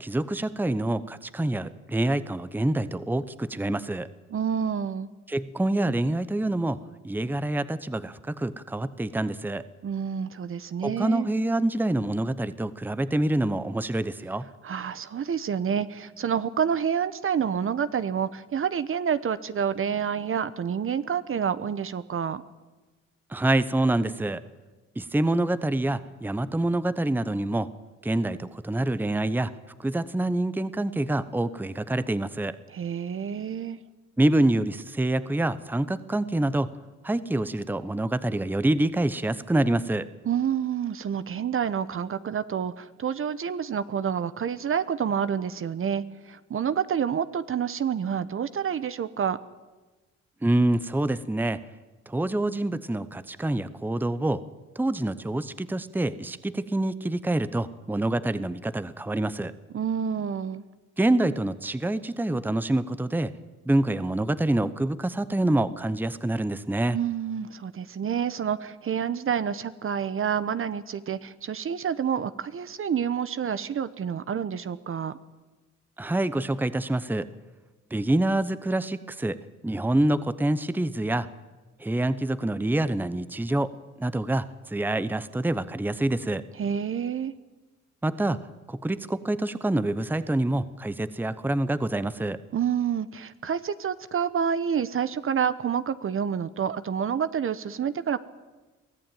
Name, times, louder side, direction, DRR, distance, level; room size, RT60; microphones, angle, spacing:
voice 1, 0.0-4.1 5.3-6.8 7.0-9.6 10.8-14.4 23.3-24.4 25.0-27.7 28.0-29.5 29.8-32.6 34.2-36.7 37.0-40.1 50.4-51.6 52.1-54.4 54.8-59.5 61.0-63.3 63.7-67.0 76.0-77.3 77.9-81.3 81.8-83.7 84.0-86.4 88.0-88.4 88.7-92.4, right 1 dB, 5° right, 14 dB, 0.8 m, -26 dB
voice 2, 4.3-5.1 9.8-11.3 14.6-22.4 32.7-33.8 40.3-49.4 59.7-60.6 66.9-75.2 86.6-87.3 92.5-98.2, right 7 dB, 45° right, 14 dB, 0.9 m, -28 dB
23.5 x 15.0 x 9.1 m, 1.2 s
cardioid pair, 90°, 30 cm